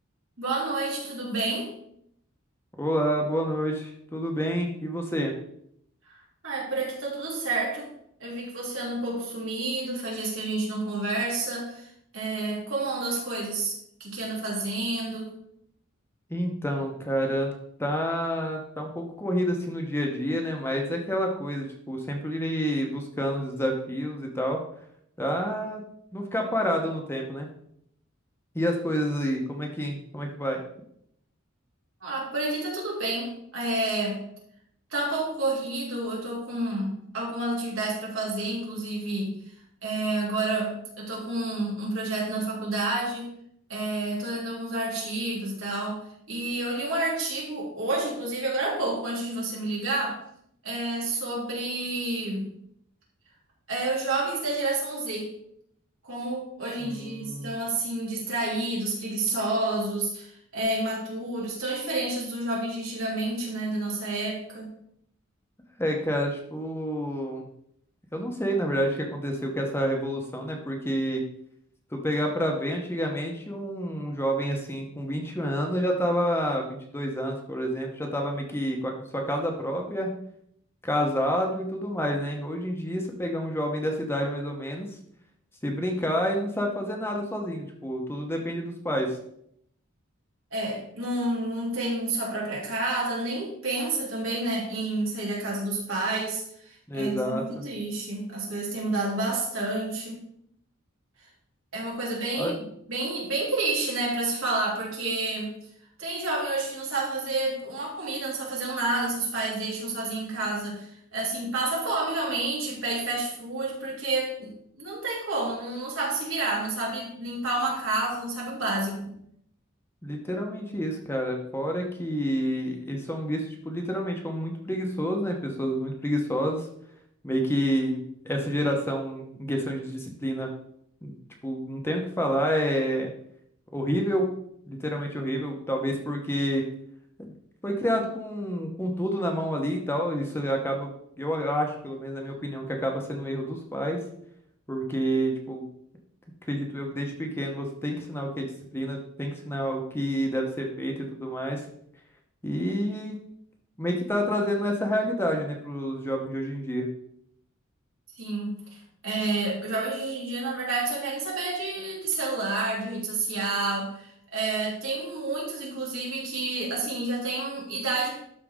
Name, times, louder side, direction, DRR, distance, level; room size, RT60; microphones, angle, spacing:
voice 1, 0.4-1.7 6.1-6.2 6.4-7.9 8.2-11.9 12.1-15.3 32.0-34.2 34.9-39.4 39.8-43.3 43.7-50.2 50.6-52.5 53.7-55.3 56.0-64.7 90.5-100.2 101.7-102.5 102.9-105.5 106.0-114.5 114.8-119.2 158.2-168.2, right 2 dB, 75° right, -4 dB, 3.2 m, -29 dB
voice 2, 2.8-5.3 16.3-17.5 17.8-24.6 25.2-25.8 26.1-27.5 28.5-30.6 56.8-57.5 65.8-67.5 68.1-71.2 71.9-80.1 80.8-84.9 85.6-89.2 96.9-97.6 102.4-102.5 120.0-126.7 127.2-128.0 128.2-130.5 131.0-131.1 131.4-133.1 133.7-134.3 134.7-136.6 137.6-140.9 141.2-144.0 144.7-145.6 146.5-151.7 152.4-153.2 153.8-156.9, equal, 10° left, 1 dB, 1.0 m, -29 dB
12.5 x 4.6 x 3.7 m, 0.71 s
head